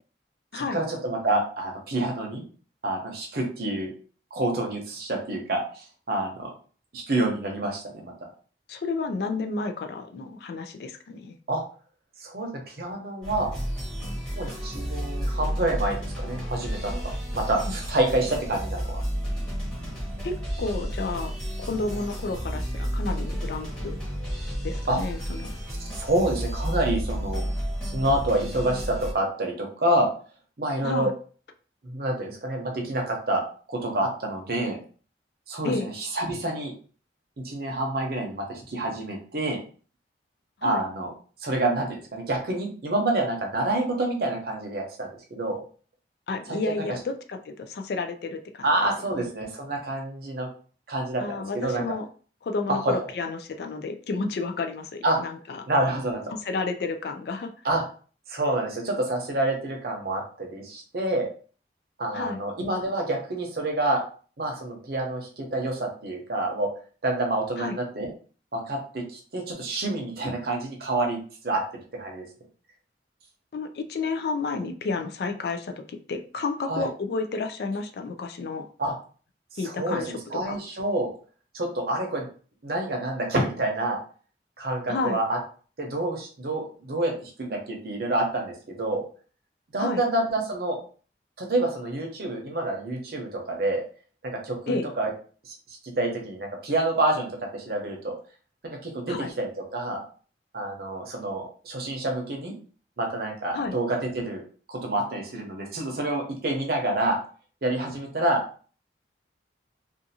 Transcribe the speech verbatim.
そっはい。からちょっとまた、あの、ピアノに、あの、弾くっていう行動に移したっていうか、あの、弾くようになりましたね、また。それは何年前からの話ですかね？あ、そうですね、ピアノは、もういちねんはんぐらい前ですかね、始めたのが。またうん。再開したって感じなのは。結構じゃあ、子供の頃からしたらかなりのブランクですかあ、ね？そのそうですね、かなりその、その後は忙しさとかあったりとか、まあ、いろいはい。ろ、なんていうんですかね、ま、できなかったことがあったので、そうですね、ええ、久々にいちねんはん前ぐらいにまた弾き始めて、はい。あの、それが何て言うんですかね、逆に、今まではなんか習い事みたいな感じでやってたんですけど、あ、いやいや、最近はなんかどっちかっていうとさせられてるって感じああ、ですよね。そうですね、そんな感じの感じだったんああ、ですけど、なんか私も子供あ、の頃はいはい。ピアノしてたので、気持ち分かります。あ、なんか、なるほどなるほど。させられてる感が。あ、そうなんですよ。ちょっとさせられてる感もあったりして、はい。あの、今では逆にそれが、まあ、そのピアノ弾けた良さっていうか、をだんだん、ま、大人はい。になって分かってきて、ちょっと趣味みたいな感じに変わりつつあってるって感じですね。そのいちねんはん前にピアノ再開した時って、感覚はい。は覚えてらっしゃいました？昔のあ、弾いた感そうですね。最初、触とか。ちょっと、あれこれ、何が何だっけみたいな感覚はい。はあって、どうしどうどうやって弾くんだっけって色々あったんですけど、だんはい。だんだんだんその、例えばその YouTube、今なら YouTube とかで、なんかええ。曲とか、し弾きたい時になんかピアノバージョンとかって調べると、なんか結構出てはい。きたりとか、あの、その、初心者向けに、またなんかはい。動画出てることもあったりするので、ちょっとそれを一回見ながらやり始めたら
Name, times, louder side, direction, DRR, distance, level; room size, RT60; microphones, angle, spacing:
voice 1, 0.5-2.4 2.8-3.9 4.3-6.5 6.9-8.1 11.5-11.6 12.2-13.5 14.0-19.0 24.9-25.0 26.0-27.5 27.8-30.1 30.6-31.1 31.8-33.4 33.7-34.8 35.5-36.7 37.4-39.6 40.6-41.1 41.4-45.6 46.5-46.8 48.6-50.5 50.9-51.8 52.7-53.1 55.0-55.2 55.7-56.2 57.6-57.8 58.3-61.3 62.0-64.0 64.4-66.7 67.0-68.1 68.5-71.2 71.4-72.3 76.7-76.9 78.8-78.9 79.6-81.1 81.5-82.3 82.6-84.0 84.6-85.4 85.8-89.1 89.7-90.8 91.4-93.8 94.2-95.1 95.5-95.6 95.8-98.1 98.6-100.0 100.5-102.5 103.0-104.4 104.7-107.2 107.6-108.4, right 1 dB, 55° right, 1 dB, 0.7 m, -28 dB
voice 2, 8.7-11.4 20.2-21.3 21.6-24.0 24.6-25.6 30.8-31.1 35.6-35.9 40.6-40.8 46.3-48.7 49.2-49.3 51.2-52.1 52.4-55.7 56.4-57.5 62.1-62.4 67.6-67.8 73.5-78.6 79.6-80.6 84.9-85.2 89.8-90.0 94.7-94.9 99.1-99.3 103.5-103.8, left 3 dB, 60° left, 7 dB, 0.3 m, -31 dB
sound 1, 13.2-29.1, equal, 5° left, 1.0 m, -31 dB
2.5 x 2.4 x 2.7 m, 0.41 s
head